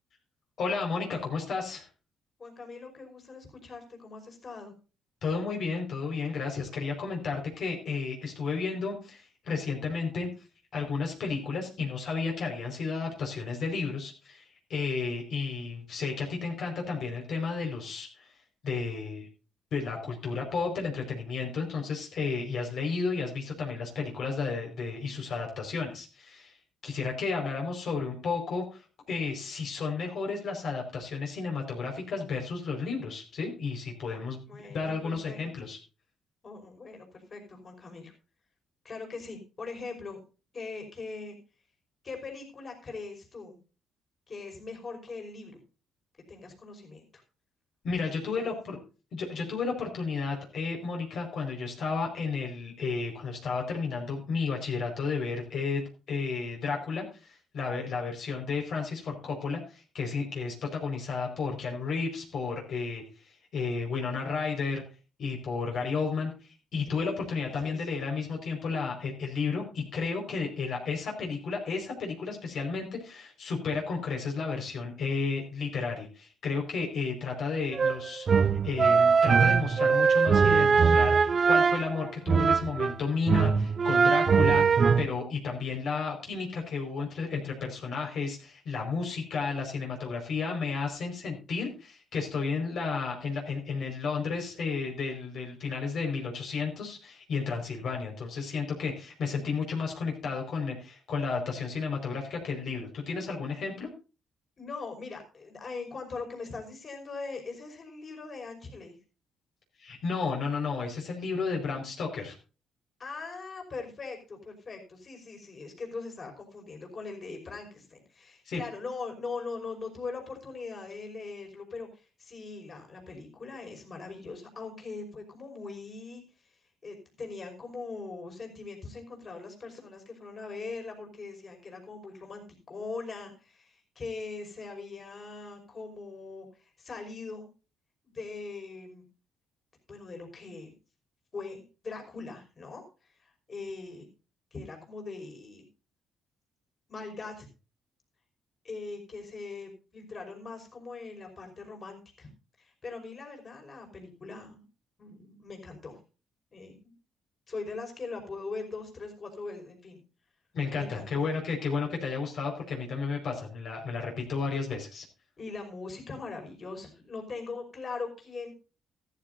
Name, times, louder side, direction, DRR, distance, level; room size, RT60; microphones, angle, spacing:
voice 1, 0.6-1.9 5.2-10.3 10.7-18.3 18.6-19.3 19.7-26.6 26.8-34.4 34.7-35.8 47.8-48.8 49.1-64.8 65.2-103.9 109.8-112.4 118.4-118.6 160.5-165.0, left 4 dB, 60° left, 1 dB, 5.0 m, -32 dB
voice 2, 2.4-4.7 34.5-35.4 36.4-38.1 38.8-40.2 40.5-41.4 42.0-43.6 44.3-45.6 46.3-47.2 48.0-48.4 66.9-67.2 67.6-67.9 104.6-109.0 113.0-137.5 138.0-139.1 139.9-140.7 141.3-144.1 144.5-145.6 146.9-147.5 148.6-152.3 152.6-154.6 155.0-156.0 156.5-156.9 157.5-160.0 160.7-161.2 165.4-168.5, left 4 dB, 35° left, 3 dB, 5.4 m, -41 dB
sound 1, 77.7-82.9 83.3-85.1, right 5 dB, 40° right, 0.5 m, -22 dB
15.0 x 14.5 x 2.7 m, 0.34 s
cardioid pair, 110°, 0 cm